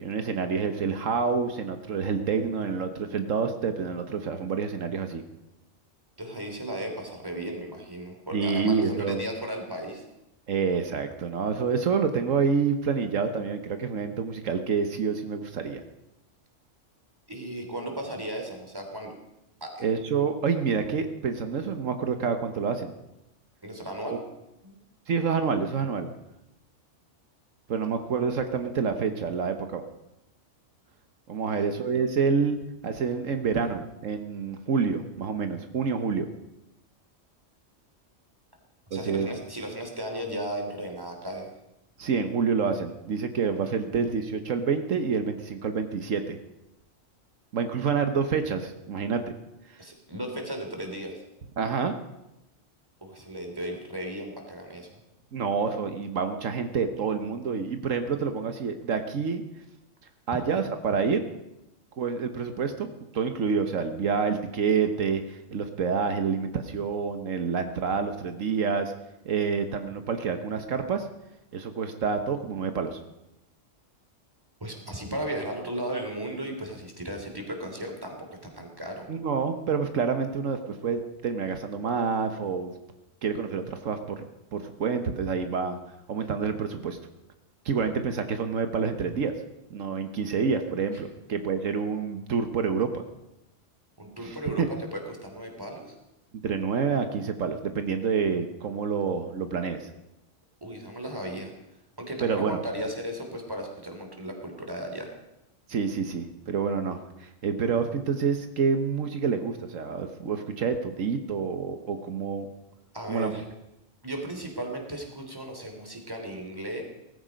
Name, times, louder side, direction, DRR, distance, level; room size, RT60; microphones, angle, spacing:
voice 1, 0.0-5.2 8.3-9.2 10.5-15.8 19.8-22.9 24.1-24.2 25.1-26.1 27.7-29.8 31.3-32.6 32.8-36.3 38.9-39.3 42.0-46.4 47.5-49.2 51.6-51.9 55.3-59.4 60.3-61.2 62.0-62.9 63.1-68.9 69.2-71.1 71.5-73.0 79.1-82.7 83.2-85.8 86.1-87.0 87.6-89.3 89.7-93.0 94.2-94.7 96.4-99.9 102.2-102.6 105.7-112.5 113.1-113.3, right 5 dB, 80° right, 7 dB, 1.5 m, -28 dB
voice 2, 6.2-10.0 17.3-19.1 19.6-19.8 23.6-24.2 24.6-24.8 31.4-31.7 38.9-41.5 49.8-51.2 53.0-55.0 74.6-78.1 78.4-79.1 90.9-91.0 94.0-94.6 94.9-95.9 100.6-101.5 102.0-105.1 112.9-113.4 114.0-116.8, right 1 dB, 15° right, 2 dB, 3.2 m, -35 dB
18.0 x 15.0 x 5.2 m, 0.90 s
omnidirectional pair, 1.3 m